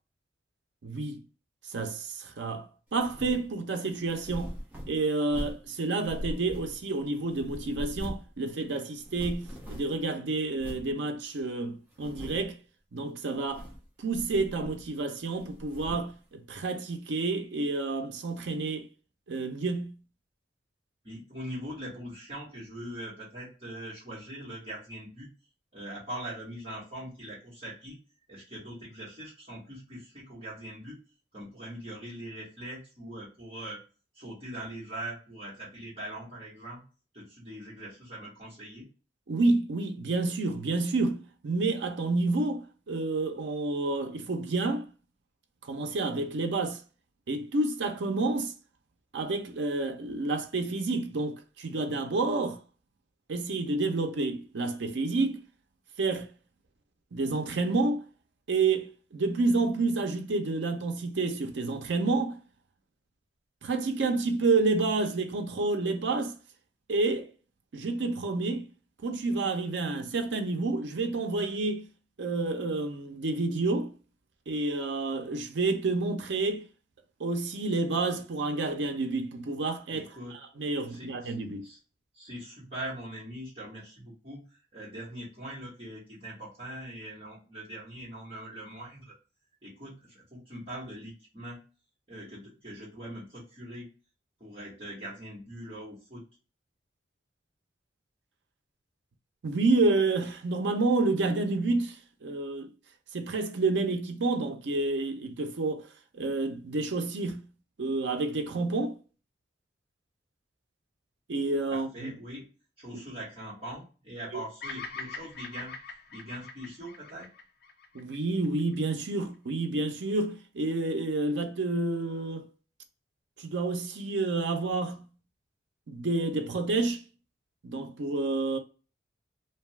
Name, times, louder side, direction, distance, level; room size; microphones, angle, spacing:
voice 1, 0.8-1.2 1.7-4.6 4.9-12.6 12.9-13.6 14.0-18.9 19.3-19.9 39.3-44.9 45.6-46.8 47.3-48.5 49.1-52.6 53.3-55.4 56.0-56.3 57.1-58.0 58.5-62.4 63.6-66.3 66.9-67.3 67.7-68.7 69.0-71.8 72.2-73.9 74.5-76.6 77.2-81.7 99.4-102.7 103.1-105.8 106.1-107.4 107.8-109.0 111.3-112.1 112.9-113.0 117.9-122.5 123.4-125.0 125.9-127.0 127.6-128.6, right 3 dB, 80° right, 0.5 m, -29 dB
sound 1, 3.0-3.5 4.1-5.7 6.0-7.0 7.3-8.4 8.6-8.7 9.0-10.0 10.6-10.9 11.4-11.5 11.9-12.6 13.3-13.9 14.1-15.0 15.4-16.2, equal, 10° right, 0.6 m, -41 dB
voice 2, 21.0-25.3 25.7-28.0 28.3-31.0 31.3-33.8 34.1-36.8 37.1-38.9 79.9-80.4 80.9-81.3 81.6-81.8 82.1-89.1 89.6-91.6 92.1-93.9 94.4-96.2 111.7-112.5 112.8-115.7 116.1-117.3, right 1 dB, 30° right, 1.1 m, -42 dB
Bird vocalization bird call bird song, 114.6-118.9, left 4 dB, 55° left, 0.4 m, -43 dB
2.6 x 2.3 x 3.2 m
head